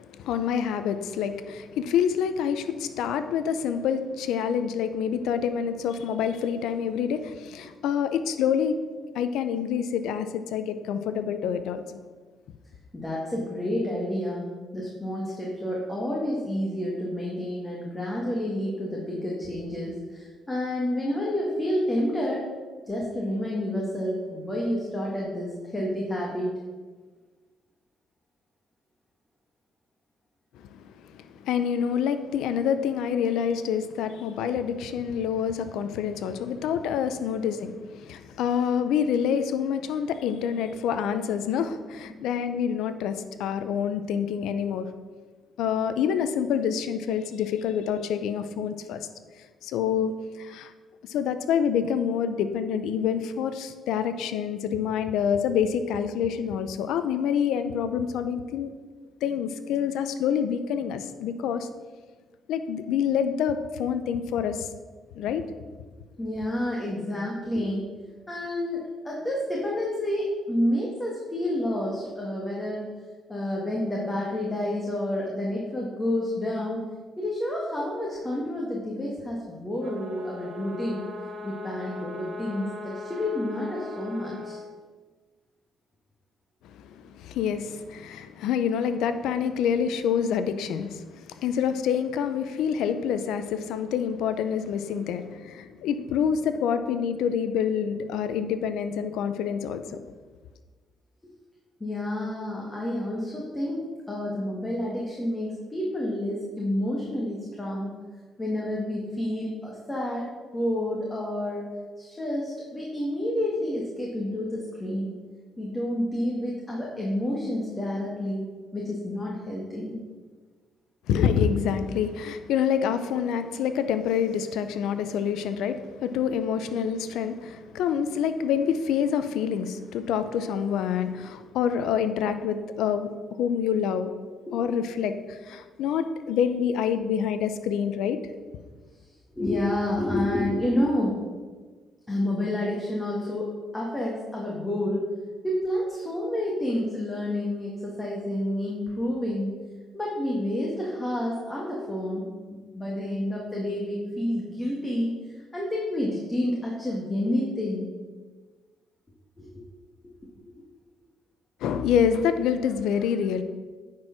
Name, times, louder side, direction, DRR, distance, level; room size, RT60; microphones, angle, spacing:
voice 1, 0.0-8.8 9.1-11.8 31.1-44.9 45.6-49.1 49.6-50.7 51.1-58.7 59.2-61.7 62.5-64.7 65.2-65.4 86.6-100.0 121.1-134.1 134.5-138.2 161.6-163.4, left 8 dB, 85° left, 10 dB, 0.6 m, -27 dB
voice 2, 12.9-14.5 14.7-22.4 22.9-26.5 42.0-42.1 66.2-67.9 68.3-72.9 73.3-76.8 77.2-81.0 81.4-84.6 101.8-108.0 108.4-111.7 112.0-115.1 115.6-118.5 118.7-120.0 126.1-126.2 134.5-134.7 139.4-141.2 142.1-145.1 145.4-149.6 149.9-152.3 152.7-155.1 155.5-157.9 159.4-159.6 160.0-160.1 160.4-160.6, left 1 dB, 20° left, -3 dB, 1.8 m, -29 dB
sound 1, 79.8-84.6, left 3 dB, 65° right, 2.5 m, -39 dB
9.5 x 4.6 x 5.9 m, 1.4 s
cardioid pair, 90°, 0 cm